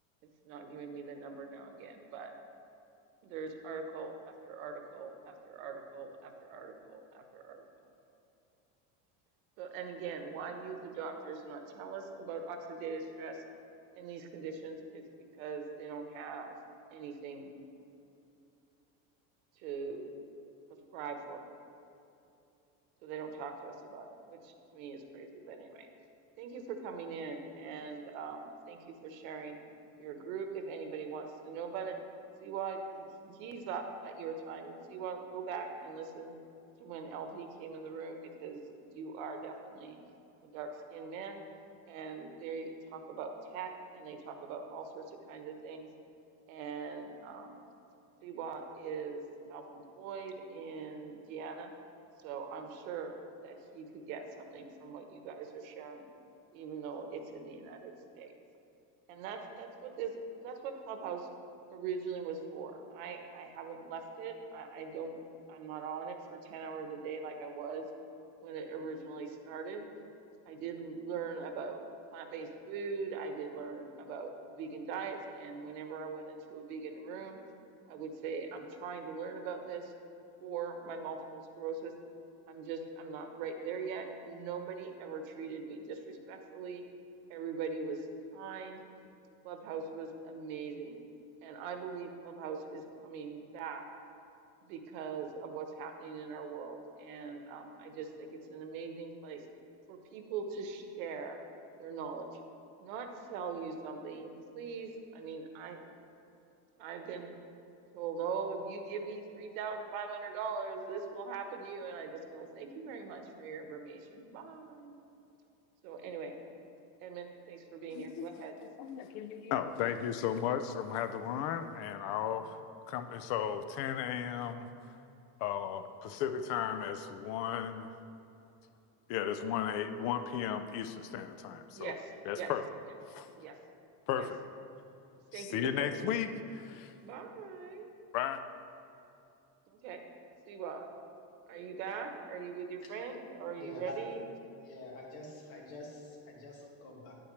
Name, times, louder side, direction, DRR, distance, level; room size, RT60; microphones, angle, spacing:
voice 1, 0.4-2.3 3.2-7.7 9.6-13.4 13.9-15.0 15.4-16.5 16.9-17.5 19.6-20.0 20.9-21.4 23.0-25.9 26.4-29.6 30.0-32.0 32.4-36.3 36.8-40.0 40.4-41.4 41.9-45.9 46.5-47.6 48.2-49.2 49.5-51.7 52.2-53.1 53.4-56.1 56.5-58.3 59.1-60.1 60.4-61.3 61.7-65.2 65.5-67.9 68.4-69.9 70.5-71.8 72.1-77.4 77.9-79.9 80.4-81.9 82.5-86.8 87.3-88.1 88.3-88.8 89.4-91.0 91.4-93.8 94.6-99.4 99.9-101.4 101.8-102.4 102.8-105.8 106.8-107.3 107.9-115.0 115.8-116.4 117.0-118.6 131.7-132.5 133.4-133.6 134.2-134.3 135.3-136.1 136.9-137.9 139.7-140.0 140.5-140.9 141.5-144.2, right 5 dB, 85° right, 5 dB, 1.1 m, -41 dB
voice 2, 117.9-118.3 118.8-122.6 122.9-124.7 125.4-127.9 129.1-132.0 132.2-132.6 133.1-133.3 134.1-134.4 135.3-136.9 138.1-138.4, left 9 dB, 65° left, 10 dB, 0.6 m, -35 dB
voice 3, 143.6-144.0 144.6-147.2, left 2 dB, 85° left, -1 dB, 2.2 m, -47 dB
10.0 x 8.9 x 3.2 m, 2.8 s
cardioid pair, 165°, 40 cm